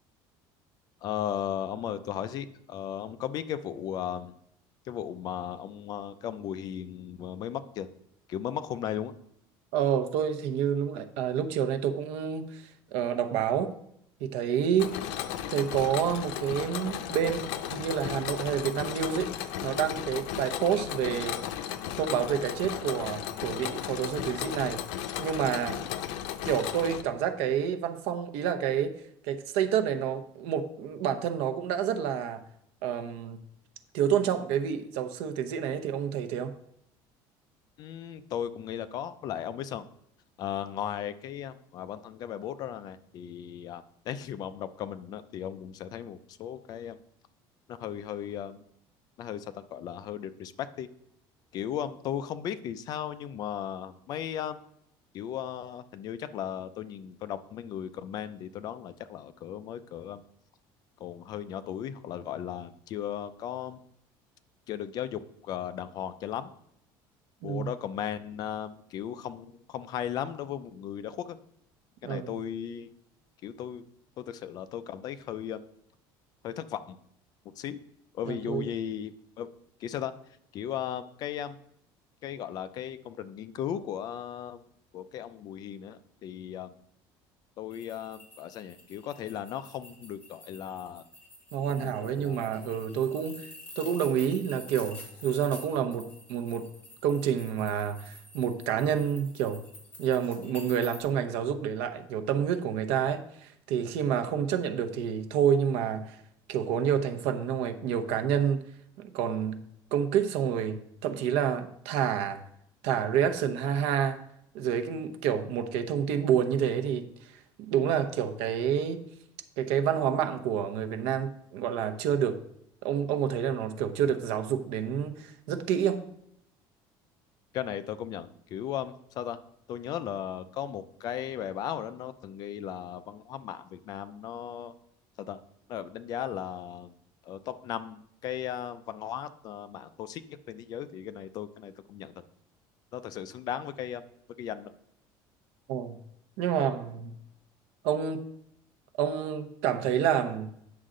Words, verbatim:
Ờ, ông ơi tôi hỏi xí, ờ, ông có biết cái vụ ờ, cái vụ mà ông ờ, cái ông Bùi Hiền mà mới mất chưa? Kiểu mới mất hôm nay luôn á. Ờ, tôi hình như lúc nãy- à, lúc chiều nay tôi cũng ờ, đọc báo thì thấy thấy có một cái bên như là Hà Nội hay là Việt Nam News ấy, nó đăng cái bài post về thông báo về cái chết của của vị phó giáo sư tiến sĩ này. Nhưng mà kiểu tôi cảm giác cái văn phong, ý là cái cái status này, nó một bản thân nó cũng đã rất là ờm, thiếu tôn trọng cái vị giáo sư tiến sĩ này ấy. Thì ông thấy thế không? Ừm, tôi cũng nghĩ là có. Với lại ông biết sao không? Ờ, ngoài cái ờ, ngoài bản thân cái bài post đó ra này thì uh, đấy, khi mà ông đọc comment đó, thì ông cũng sẽ thấy một số cái ờ, nó hơi hơi ờ, nó hơi sao ta gọi là hơi disrespect đi. Kiểu ờ, tôi không biết vì sao nhưng mà mấy ờ, kiểu ờ, hình như chắc là tôi nhìn tôi đọc mấy người comment thì tôi đoán là chắc là ở cỡ mới cỡ ờ, còn hơi nhỏ tuổi, hoặc là gọi là chưa có chưa được giáo dục ờ, đàng hoàng cho lắm. Bộ Ừ. đó comment ờ, kiểu không không hay lắm đối với một người đã khuất á. Cái này Ờ. tôi kiểu tôi tôi thực sự là tôi cảm thấy hơi ờ, hơi thất vọng một xíu. Bởi Ờ, vì dù tôi gì ờ, kiểu sao ta, kiểu ờ, cái ờ, cái gọi là cái công trình nghiên cứu của của cái ông Bùi Hiền nữa thì ờ, tôi ờ, gọi sao nhỉ, kiểu có thể là nó không được gọi là nó hoàn hảo đấy, nhưng mà ừ, tôi cũng tôi cũng đồng ý là kiểu dù sao nó cũng là một một một công trình mà một cá nhân, kiểu như là một một người làm trong ngành giáo dục để lại kiểu tâm huyết của người ta ấy, thì khi mà không chấp nhận được thì thôi. Nhưng mà kiểu có nhiều thành phần trong rồi nhiều cá nhân còn công kích, xong rồi thậm chí là thả thả reaction ha ha dưới cái, kiểu một cái thông tin buồn như thế, thì đúng là kiểu cái cái cái văn hóa mạng của người Việt Nam gọi là chưa được, ông ông có thấy là nó kiểu chưa được giáo dục đến rất kỹ không? cái này tôi công nhận. Kiểu um, sao ta, tôi nhớ là có một cái bài báo rồi đó, nó từng ghi là văn hóa mạng Việt Nam nó sao ta, nó được đánh giá là ở top năm cái uh, văn hóa uh, mạng toxic nhất trên thế giới. Thì cái này tôi cái này tôi công nhận thật, nó thật sự xứng đáng với cái uh, với cái danh đó. Ồ. Nhưng mà ông ông cảm thấy là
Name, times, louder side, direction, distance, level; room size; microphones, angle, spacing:
voice 1, 1.0-4.3 4.8-7.9 8.3-9.1 37.8-39.9 40.4-47.0 47.7-48.6 49.2-50.9 51.5-54.6 55.1-60.2 61.0-63.8 64.7-66.5 67.4-71.4 72.0-72.9 73.4-73.8 74.2-75.6 76.4-77.0 77.4-77.8 78.1-79.5 79.8-80.1 80.5-81.6 82.2-84.6 84.9-86.7 87.6-91.0 91.7-92.5 93.2-93.3 127.5-129.4 129.7-134.7 135.2-135.4 135.7-136.9 137.2-142.2 142.9-144.0 144.4-144.7, left 10 dB, 40° left, 0.5 m, -36 dB
voice 2, 9.7-13.7 14.2-14.9 15.5-21.4 22.0-25.8 26.4-29.0 29.3-32.4 32.8-33.4 33.9-36.5 67.4-67.7 72.0-72.3 78.3-78.6 91.5-93.5 93.8-96.7 97.0-99.6 100.0-106.2 106.5-108.6 109.0-109.6 109.9-112.4 112.8-114.2 114.5-117.1 117.6-119.0 119.6-122.4 122.8-126.0 145.7-146.0 146.4-147.1 147.8-148.2 149.0-150.5, right 8 dB, 75° right, 0.8 m, -28 dB
Mechanisms, 14.8-27.0, left 11 dB, 90° left, 0.6 m, -35 dB
sound 1, 87.7-101.0, left 1 dB, 20° left, 2.2 m, -49 dB
9.4 x 6.3 x 3.8 m
cardioid pair, 165°, 10 cm